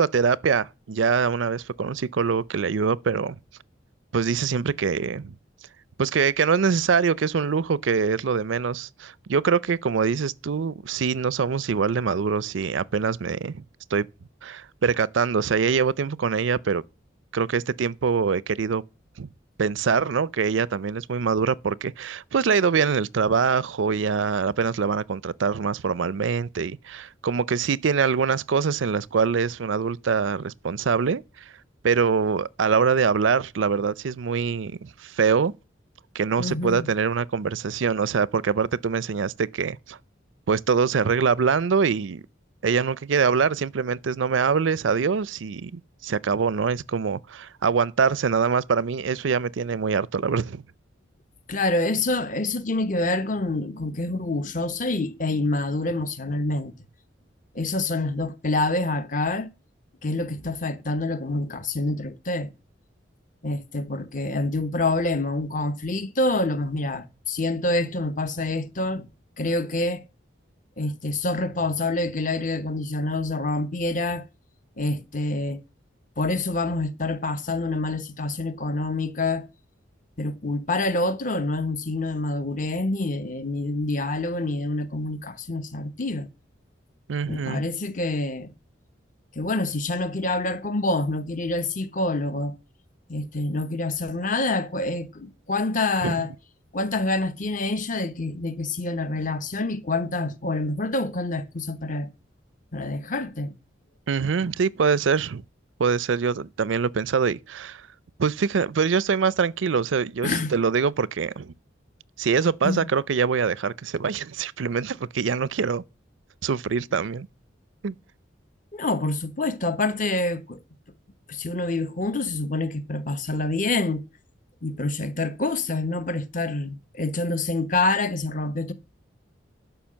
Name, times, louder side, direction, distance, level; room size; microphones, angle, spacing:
voice 1, 0.0-3.4 4.1-5.3 6.0-13.6 13.9-14.1 14.4-16.8 17.3-18.8 19.2-19.3 19.6-31.2 31.8-35.5 36.1-40.0 40.5-42.2 42.6-50.6 87.1-87.6 96.0-96.2 104.1-105.4 105.8-107.9 108.2-111.5 112.2-115.8 116.4-117.3 117.8-117.9, right 6 dB, 80° right, 0.5 m, -24 dB
voice 2, 36.4-36.9 51.5-56.7 57.5-59.5 60.0-62.5 63.4-69.1 69.4-70.0 70.8-74.3 74.8-75.6 76.2-79.5 80.2-86.3 87.3-88.5 89.3-92.5 93.1-96.3 96.7-102.1 102.7-103.5 110.2-110.5 112.6-112.9 118.7-120.6 121.3-124.0 124.6-128.7, left 2 dB, 45° left, 1.1 m, -27 dB
11.5 x 5.7 x 7.4 m
head